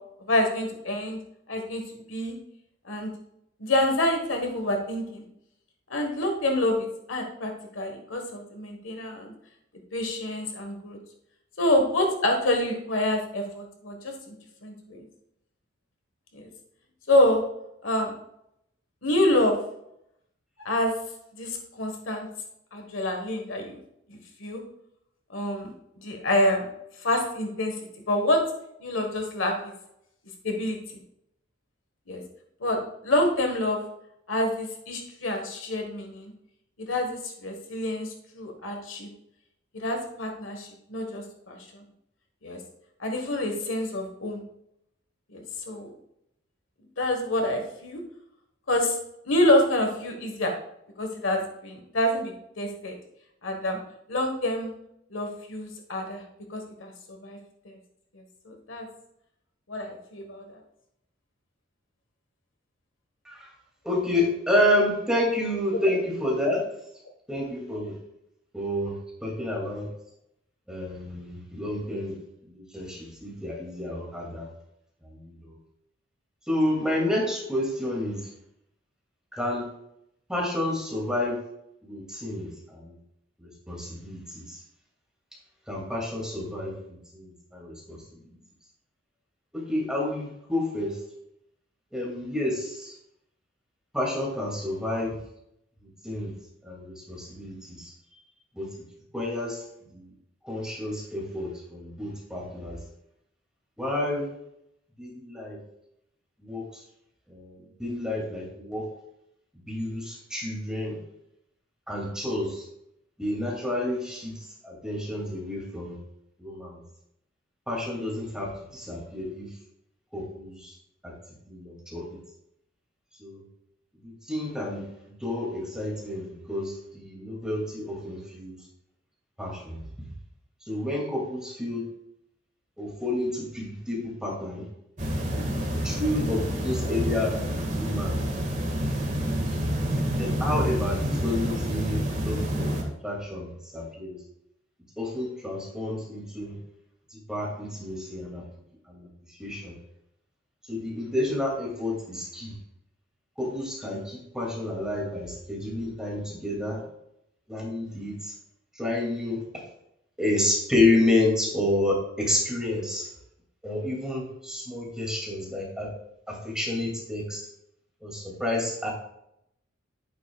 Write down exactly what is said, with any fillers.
Why it's going to end, how it's going to be, and the anxiety and even overthinking. And long term love is hard practically because of the maintenance, the patience, and growth. So both actually requires effort, but just in different ways. Yes. So um, new love has this constant adrenaline that you, you feel, um the um fast intensity, but what new love just lack is, is stability. Yes, but long-term love has this history and shared meaning. It has this resilience through hardship. It has partnership, not just passion. Yes, and even a sense of home. Yes, so that's what I feel. Cause new love kind of feel easier because it has been it hasn't been tested, and um, long term love feels harder because it has survived test. Yes, so that's what I feel about that. Okay, um, thank you, thank you for that. Thank you for for talking about um long term relationships, if they are easier or harder than new love. So my next question is, can passion survive routines and responsibilities? Can passion survive routines and responsibilities? Okay, I will go first. Um, yes, passion can survive routines and responsibilities, but it requires the conscious effort from both partners. While daily life works, um, daily life like work, bills, children, and chores dey naturally shift at ten tions away from romance. Passion doesn't have to disappear if couples actively nurture it. So routine can dull excitement because the novelty often fuels passion. So when couples feel or fall into predictable pattern, the thrill of those earlier romance reduces. Then, however, this doesn't mean love or attraction disappears. It often transforms into deeper intimacy and, appre- and appreciation. So the intentional effort is key. Couples can keep passion alive by scheduling time together, planning dates, trying new experiments or experience, or even small gestures like a- affectionate text or surprise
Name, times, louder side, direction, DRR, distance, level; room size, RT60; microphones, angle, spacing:
voice 1, 0.2-1.2 1.5-2.3 2.8-3.1 3.6-5.2 5.9-7.5 7.7-9.3 9.9-11.0 11.6-14.4 14.6-15.0 16.3-16.5 17.1-17.4 17.8-18.1 19.0-19.6 20.6-20.9 21.4-22.3 22.7-23.8 24.1-24.6 25.3-26.7 27.0-28.4 28.8-29.7 30.4-30.8 32.1-32.2 32.6-33.8 34.3-36.3 36.8-39.1 39.7-41.6 42.4-42.6 43.0-44.4 45.3-45.9 47.0-48.0 48.7-48.9 49.3-50.5 51.0-53.0 53.4-53.8 54.1-54.7 55.1-56.2 56.5-57.4 57.6-57.8 58.4-58.9 59.7-60.4, left 1 dB, 75° left, 3 dB, 1.4 m, -27 dB
voice 2, 63.8-66.6 67.3-67.9 68.5-68.9 69.2-69.9 70.7-72.1 72.4-74.5 75.0-75.6 76.5-78.2 79.3-79.6 80.3-81.4 81.8-82.9 83.4-84.6 85.7-88.2 89.5-91.0 91.9-92.9 93.9-95.2 96.0-96.3 96.6-97.9 98.5-98.7 99.1-99.6 99.9-100.1 100.4-102.8 103.8-104.3 105.0-105.6 106.4-106.8 107.3-108.9 109.7-111.0 111.9-112.6 113.2-114.4 114.6-116.0 116.4-116.8 117.7-119.5 120.1-120.7 121.0-121.1 121.4-122.2 123.2-123.4 124.0-124.8 125.2-128.6 129.4-129.8 130.7-131.8 132.8-134.6 135.7-137.3 137.7-138.2 138.7-139.3 140.0-144.2 145.0-146.6 147.1-148.4 148.9-149.7 150.7-152.5 153.4-156.8 157.5-158.3 158.7-159.4 160.2-163.1 163.6-165.9 166.3-167.4 168.0-168.9, left 1 dB, 5° right, -2 dB, 2.5 m, -29 dB
sound 1, 135.0-142.8, equal, 40° right, 1.9 m, -28 dB
11.0 x 9.3 x 2.4 m, 0.79 s
head